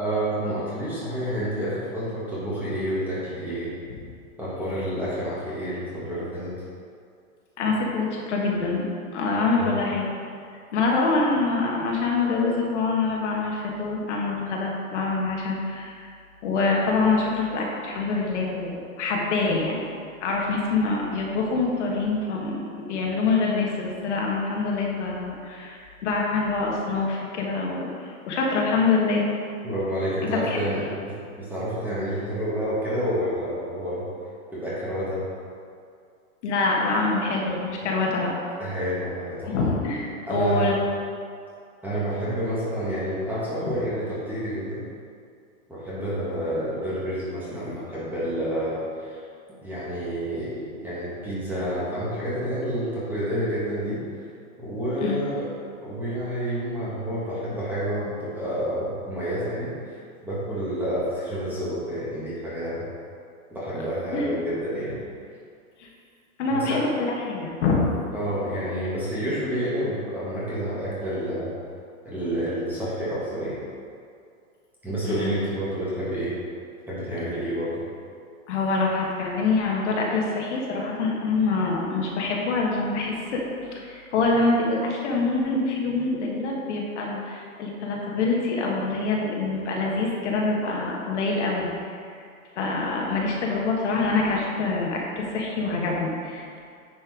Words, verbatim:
آآ ما قُلتليش صحيح أنتِ آخر فترة بتطبخي إيه وبتاكلي إيه؟ أخبار الأكل معاكِ إيه الفترة اللي فاتت؟ أنا ست شاطرة جدًا، أعمل كل إمم. حاجة. ما أنا طبعًا عشان متجوزة طبعًا أنا باعمل فطار، باعمل غدا، باعمل عشا، وطبعًا أنا شاطرة في الأكل الحمد لله وحاباه يعني. أعرف ناس ما بيطبخوا مضطرين فبيعملوه من غير نِفْس، بس لأ أنا الحمد لله ب باعمل بقى أصناف وكده و وشاطرة الحمد لله. برافو عليكِ، أنت بتعرفي بتحب تعم بت بتعرفي تعملي الحلو بقى وكده والّا هو بيبقى كروتة؟ لأ باعمل حلو مش كروتة لأ. حلو والله تحفة. أنا وال أنا باحب مثلًا يعني أنا بصراحة ب يعني تقليدي جدًا، باحب ال البرجرز مثلًا، باحب ال يعني يعني البيتزا فاهمة، الحاجات اللي هي التقليدية جدًا دي. و إمم. ويعني يوم ما اللي هو باحب حاجة بتبقى مميزة يعني، باكل فسيخ بالسجق يعني دي حاجة باحبها جدًا يعني. أنا بس باحب كل حاجة. آه، يعني بس usually يعني بابقى مركّز على الأكل ال ال الصحّي أكتر يعني. بس قولي لي إمم. أنتِ برضه بتحبي إيه؟ بتحبي تعملي إيه برضه؟ هو لو هتكلمني عن موضوع الأكل الصحي صراحةً أنا ما مش باحبه علشان باحس هو لمّا بيبقى الأكل عمومًا فيه دهون قليلة بيبقى ال الpalatability أو اللي هي ال إنه يبقى لذيذ كده بيبقى قليل أوي، فما ليش تجربة بصراحة إن أنا أكلت أكل صحي وعجبني.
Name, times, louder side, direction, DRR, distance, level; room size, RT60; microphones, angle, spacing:
voice 1, 0.0-3.7 4.4-6.5 9.3-9.7 29.6-30.8 31.4-34.1 34.5-35.2 38.6-39.5 40.3-40.8 41.8-44.8 45.7-49.2 49.6-54.0 54.6-55.5 55.8-60.0 60.2-62.8 63.5-64.9 66.5-66.8 68.1-71.5 72.0-73.6 74.8-76.3 76.9-77.7, equal, 5° right, -10 dB, 1.4 m, -29 dB
voice 2, 7.6-10.0 10.7-16.1 16.4-19.9 20.2-29.2 30.3-30.6 36.4-38.3 39.5-40.8 43.6-43.7 47.5-47.8 55.0-55.2 64.1-64.3 65.8-65.9 66.4-67.9 75.0-75.3 78.5-83.4 83.7-92.0 92.5-96.6, left 3 dB, 55° left, -2 dB, 1.5 m, -25 dB
9.7 x 4.5 x 4.6 m, 2.3 s
hypercardioid pair, 165°, 43 cm